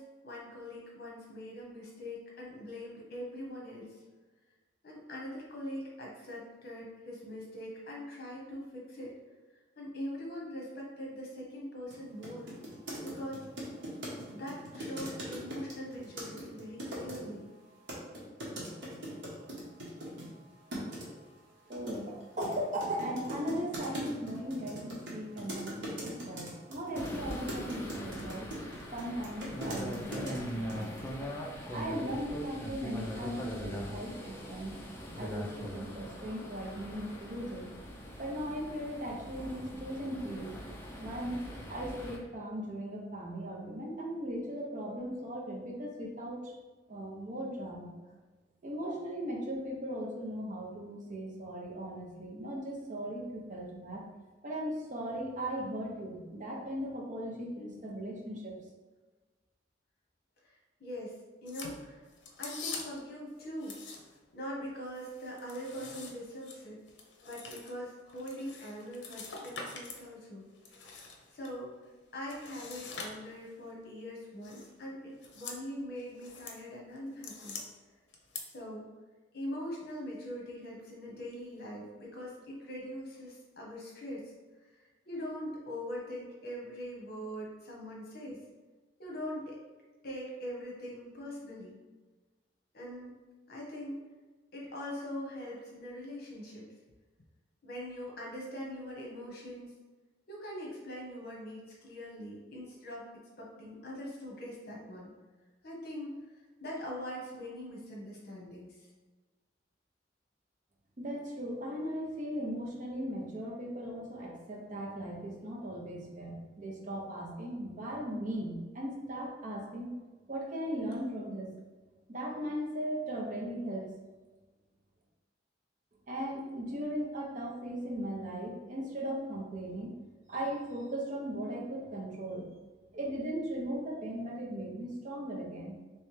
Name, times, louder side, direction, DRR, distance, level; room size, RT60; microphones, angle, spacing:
voice 1, 0.0-4.0 4.8-9.1 9.8-12.5 13.0-13.5 14.3-17.5 60.4-61.2 61.4-62.0 62.4-63.8 64.3-66.8 67.2-70.4 71.0-71.8 72.1-77.6 78.5-78.8 79.3-84.3 85.1-88.4 89.0-89.5 90.0-91.7 92.7-93.2 93.5-94.0 94.5-96.7 97.6-99.7 100.3-103.1 103.4-105.1 105.6-106.2 106.6-108.9, equal, 55° left, -3 dB, 1.0 m, -42 dB
sound 1, 11.9-12.0 12.2-17.2 17.9-20.3 20.7-21.1 21.7-30.4 30.7-31.1, equal, 80° right, 1.0 m, -41 dB
voice 2, 21.7-28.5 28.9-30.9 31.7-34.8 35.2-37.7 38.2-40.5 41.0-46.5 46.9-47.9 48.6-54.0 54.4-58.6 111.0-119.9 120.3-121.5 122.1-123.9 126.1-130.0 130.3-132.5 132.9-135.7, right 1 dB, 45° right, -2 dB, 0.7 m, -38 dB
sound 2, 26.9-42.2, equal, 15° left, 0.5 m, -41 dB
sound 3, 61.5-63.1 63.6-64.3 64.7-70.0 70.4-71.5 72.3-73.6 74.4-74.7 75.1-75.6 76.0-76.6 77.0-77.6 78.1-78.4, left 4 dB, 80° left, 0.6 m, -45 dB
3.3 x 3.1 x 3.2 m, 1.3 s
head